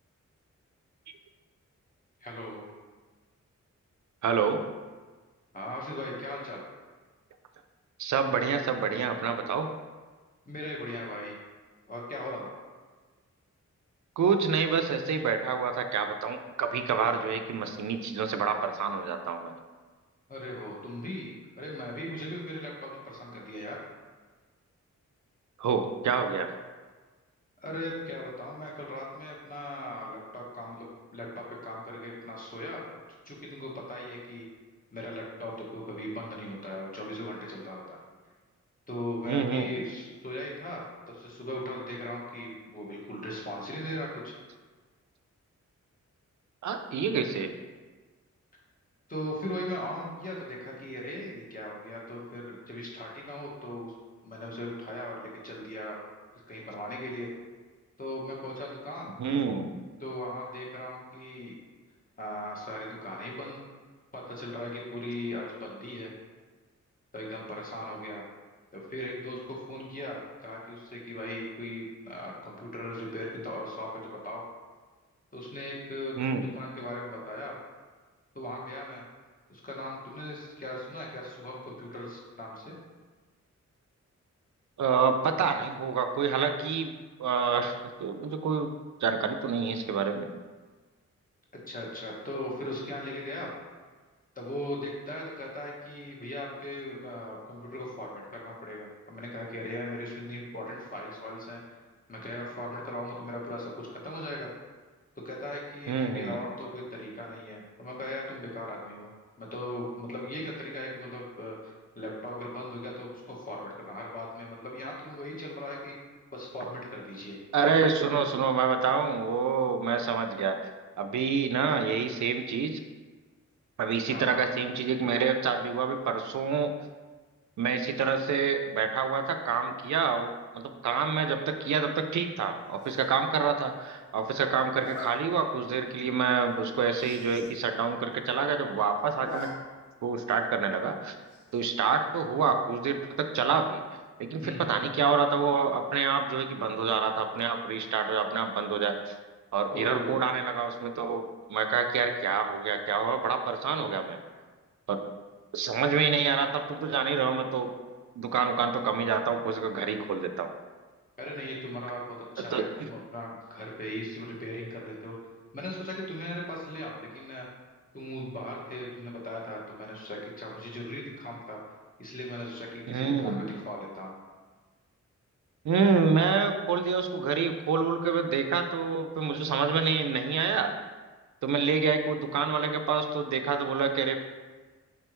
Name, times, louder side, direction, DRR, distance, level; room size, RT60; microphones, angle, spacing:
voice 1, 2.2-2.7 5.5-6.6 10.5-11.3 11.9-12.6 20.3-23.8 27.6-30.9 31.1-32.9 33.2-34.5 34.9-38.0 38.9-44.3 49.1-53.9 54.2-56.0 56.3-57.3 58.0-59.1 60.0-61.6 62.2-63.6 64.1-66.1 67.1-68.2 68.7-74.5 75.3-77.6 78.3-79.0 79.5-82.8 91.5-93.6 94.3-101.6 102.1-104.5 105.2-109.1 109.4-116.0 116.3-117.4 124.1-124.4 144.4-144.8 149.7-150.2 161.2-165.2 165.5-167.5 167.9-171.6 172.0-174.2, left 1 dB, 25° left, -3 dB, 1.2 m, -38 dB
voice 2, 4.2-4.6 8.0-9.7 14.2-19.5 25.6-26.5 39.3-39.7 46.6-47.5 59.2-59.7 76.2-76.5 84.8-86.9 87.2-88.7 89.0-90.3 105.9-106.4 117.5-120.6 121.0-122.8 123.8-126.7 127.6-139.5 140.0-141.1 141.5-143.8 144.2-149.2 149.5-154.2 154.9-155.0 155.5-157.7 158.2-160.5 162.5-162.6 172.9-173.5 175.6-180.7 181.4-184.2, right 6 dB, 70° right, 7 dB, 0.5 m, -27 dB
Zipper (clothing), 132.8-133.2 134.7-135.1 135.7-135.8 136.2-136.3 136.5-136.6 136.9-137.5 137.8-137.9 138.1-138.7 139.0-139.5 139.8-139.9 141.3-141.6, left 2 dB, 85° left, 0.9 m, -41 dB
4.9 x 3.3 x 3.0 m, 1.3 s
cardioid pair, 60°, 30 cm